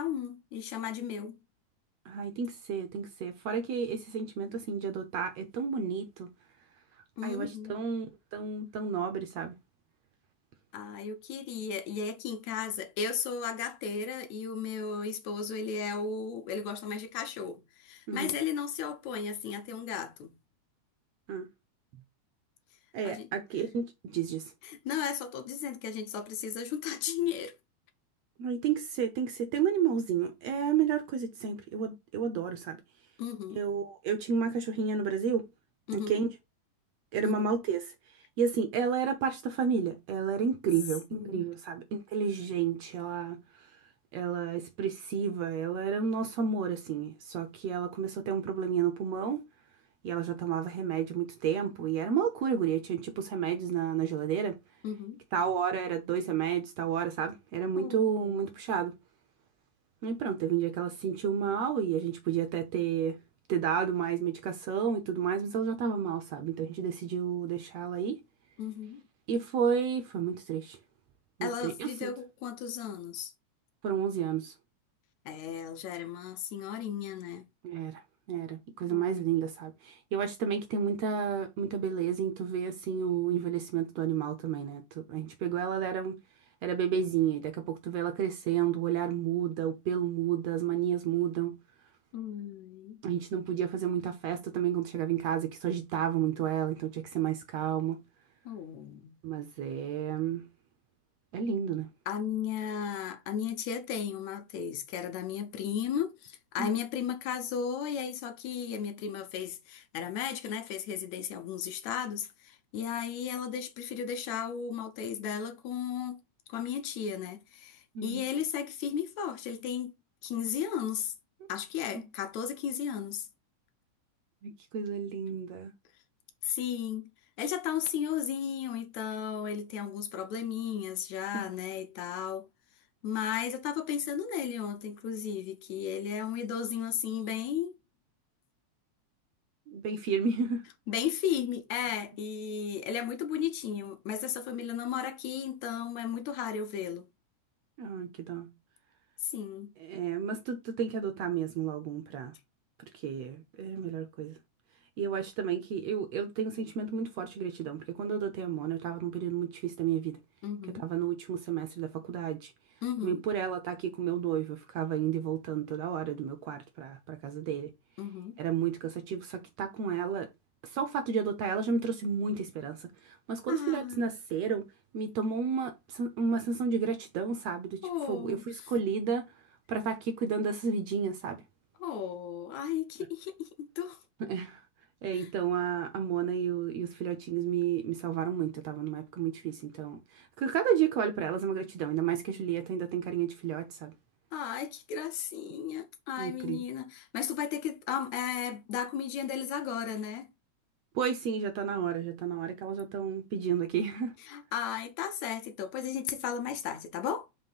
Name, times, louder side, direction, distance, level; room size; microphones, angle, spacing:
voice 1, 0.0-1.4 7.2-7.8 10.7-20.4 23.0-23.3 24.6-27.5 33.2-33.6 35.9-36.2 37.2-37.5 41.1-41.5 54.8-55.2 57.8-58.5 68.6-69.0 71.4-73.3 75.3-77.5 78.9-79.2 92.1-93.0 98.5-99.2 102.1-116.2 116.5-119.9 120.2-121.1 121.5-123.3 126.4-127.1 127.4-132.5 133.0-137.8 140.9-147.1 149.2-149.7 160.4-160.9 162.8-163.2 168.0-168.4 173.5-174.1 177.8-178.7 181.8-184.0 185.1-185.3 194.3-200.3 204.2-207.3, left 8 dB, 75° left, 1.9 m, -35 dB
voice 2, 2.1-6.3 7.2-8.1 8.3-9.5 18.1-18.3 21.3-21.5 22.9-24.4 28.4-32.8 33.6-35.4 35.9-36.3 37.1-37.9 38.4-43.4 44.1-49.4 50.0-54.6 55.3-58.9 60.0-63.2 63.5-68.2 69.3-70.8 71.4-72.1 73.8-74.5 77.6-78.0 78.3-86.2 86.6-91.6 93.0-98.0 99.2-100.5 101.3-101.9 106.6-106.7 117.9-118.2 124.4-125.7 131.3-131.4 139.7-140.6 147.8-148.5 149.8-152.3 153.0-154.4 155.0-160.2 160.8-162.5 163.0-167.7 168.4-170.3 170.7-172.9 173.3-174.7 174.9-177.8 178.1-179.2 179.7-181.4 184.3-184.6 185.0-193.9 196.2-196.6 200.9-204.1, right 7 dB, 70° right, 1.6 m, -31 dB
5.6 x 3.2 x 5.4 m
omnidirectional pair, 3.5 m